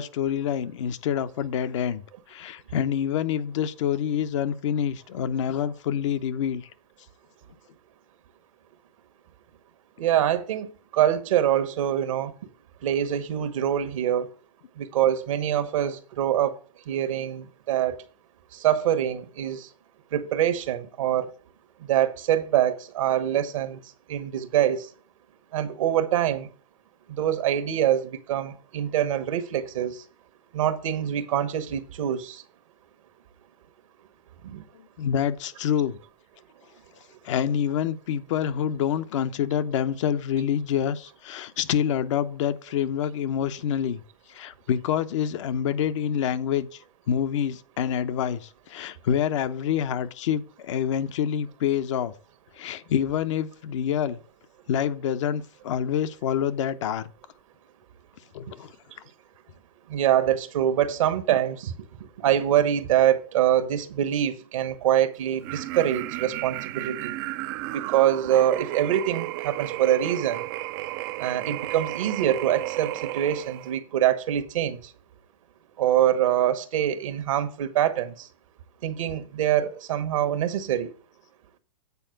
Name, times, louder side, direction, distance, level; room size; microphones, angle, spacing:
voice 1, 0.0-6.7 34.7-36.0 37.2-44.0 44.3-46.8 47.1-52.1 52.6-54.2 54.7-57.1 58.3-58.7, left 9 dB, 65° left, 0.8 m, -27 dB
voice 2, 10.0-12.3 12.8-14.3 14.8-16.6 16.9-18.0 18.5-19.7 20.1-21.3 21.9-23.8 24.1-24.9 25.5-26.5 27.1-30.0 30.5-32.4 34.4-34.6 59.9-61.7 62.2-67.1 67.7-70.5 71.2-74.8 75.8-78.3 78.8-80.9, right 11 dB, 70° right, 1.2 m, -24 dB
sound 1, 65.4-73.8, right 17 dB, 40° right, 0.4 m, -33 dB
8.2 x 4.4 x 6.5 m
hypercardioid pair, 135°, 17 cm